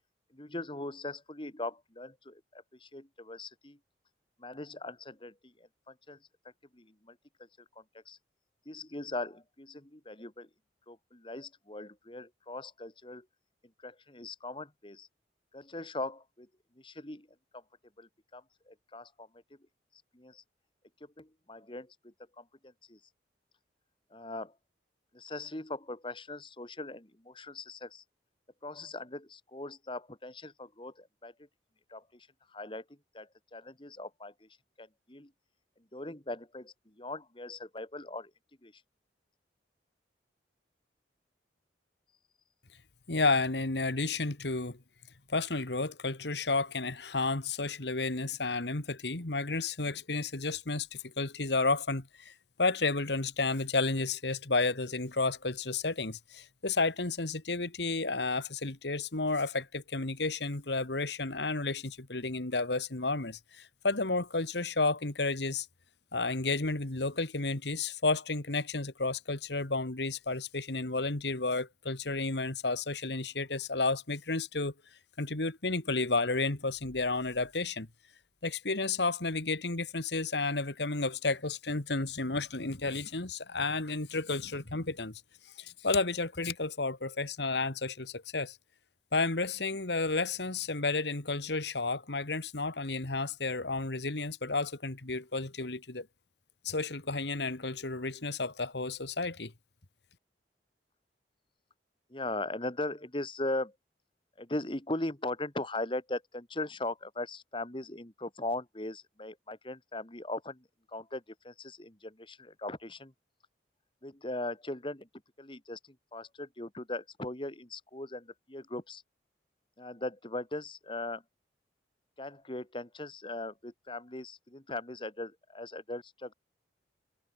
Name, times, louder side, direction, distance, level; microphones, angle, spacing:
voice 1, 0.3-3.8 4.4-6.2 6.7-7.2 7.8-8.2 8.7-10.5 10.9-13.3 13.8-15.1 15.5-16.5 16.8-17.3 17.5-17.6 18.0-19.3 20.1-20.4 21.0-23.0 24.1-24.5 25.1-28.0 28.6-31.5 31.9-34.5 34.8-35.3 35.9-38.3 38.6-38.8 102.1-103.7 104.4-113.1 114.0-115.1 115.4-119.0 119.8-121.2 122.2-126.3, left 2 dB, 30° left, 2.2 m, -40 dB
voice 2, 43.1-44.8 45.3-52.3 52.6-65.7 66.1-74.7 75.2-77.9 78.4-85.2 85.6-88.6 89.1-96.1 96.6-99.5, left 3 dB, 75° left, 2.0 m, -32 dB
head